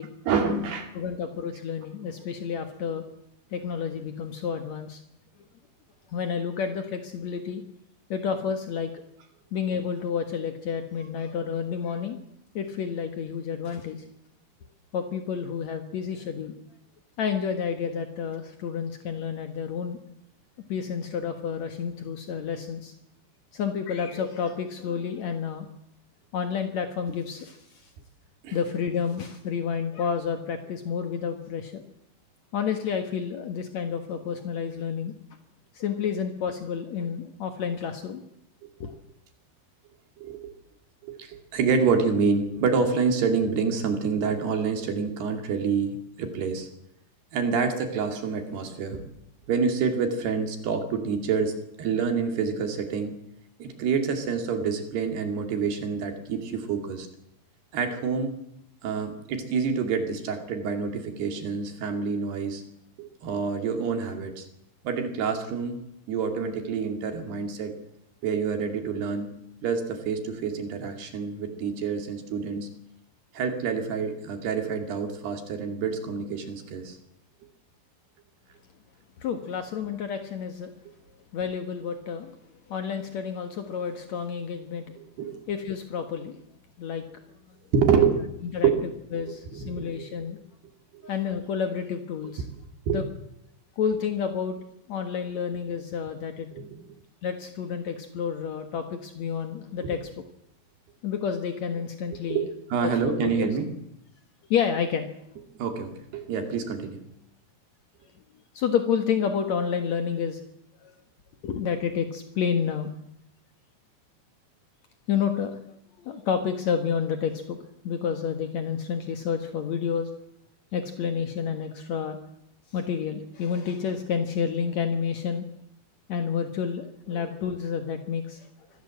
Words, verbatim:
couldn't approach learning, especially after technology becomes so advanced. When I look at the flexibility it offers, like being able to watch a lecture at midnight or early morning, it feels like a huge advantage for people who have busy schedule. I enjoy the idea that uh, students can learn at their own pace instead of uh, rushing through uh, lessons. Some people absorb topics slowly, and uh, online platform gives the freedom, rewind, pause, or practice more without pressure. Honestly, I feel this kind of uh, personalized learning simply isn't possible in offline classroom. I get what you mean, but offline studying brings something that online studying can't really replace. And that's the classroom atmosphere. When you sit with friends, talk to teachers, and learn in physical setting, it creates a sense of discipline and motivation that keeps you focused. At home, uh, it's easy to get distracted by notifications, family noise, or your own habits. But in classroom, you automatically enter a mindset where you are ready to learn. Plus, the face-to-face interaction with teachers and students help clarify uh, clarify doubts faster and builds communication skills. True, classroom interaction is uh, valuable, but uh, online studying also provides strong engagement if used properly, like interactive quiz, simulation, and uh, collaborative tools. The cool thing about online learning is uh, that it lets students explore uh, topics beyond the textbook because they can instantly Uh, watch hello, can you hear videos. me? Yeah, I can. Okay, okay. Yeah, please continue. So the cool thing about online learning is that it explain uh, you know t- topics are beyond the textbook because uh, they can instantly search for videos, explanation, and extra material. Even teachers can share link animation and virtual lab tools uh, that makes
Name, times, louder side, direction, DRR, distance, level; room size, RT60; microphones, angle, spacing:
voice 1, 0.3-0.9 28.4-28.6 40.2-40.5 41.0-46.7 47.3-49.0 49.5-51.5 51.8-53.1 53.6-57.1 57.7-58.4 58.8-62.6 63.0-64.5 64.8-65.8 66.1-67.7 68.2-69.3 69.6-72.7 73.3-77.0 85.0-85.4 87.7-88.2 88.6-88.9 89.3-90.1 90.9-91.0 92.9-93.0 96.5-96.8 99.8-100.0 102.3-103.7 105.6-107.0, right 5 dB, 60° right, 5 dB, 4.4 m, -27 dB
voice 2, 0.9-3.0 3.5-5.0 6.1-7.6 8.1-8.9 9.5-12.2 12.5-14.1 14.9-16.5 17.2-20.0 20.7-22.9 23.5-25.7 26.3-27.9 28.5-31.8 32.5-35.1 35.7-38.2 38.8-38.9 79.2-80.7 81.3-82.3 82.7-84.8 85.5-86.4 86.8-87.0 87.9-88.0 88.5-88.7 89.1-90.4 91.0-92.5 92.9-93.1 93.8-94.6 94.9-96.5 97.2-100.1 101.0-102.5 102.8-103.5 104.5-105.1 108.5-110.4 110.8-110.9 111.4-112.9 115.1-115.6 116.0-117.6 117.8-120.1 120.7-122.2 122.7-125.4 126.1-128.5, left 7 dB, 70° left, 7 dB, 1.6 m, -30 dB
25.0 x 17.0 x 7.9 m, 0.79 s
omnidirectional pair, 5.6 m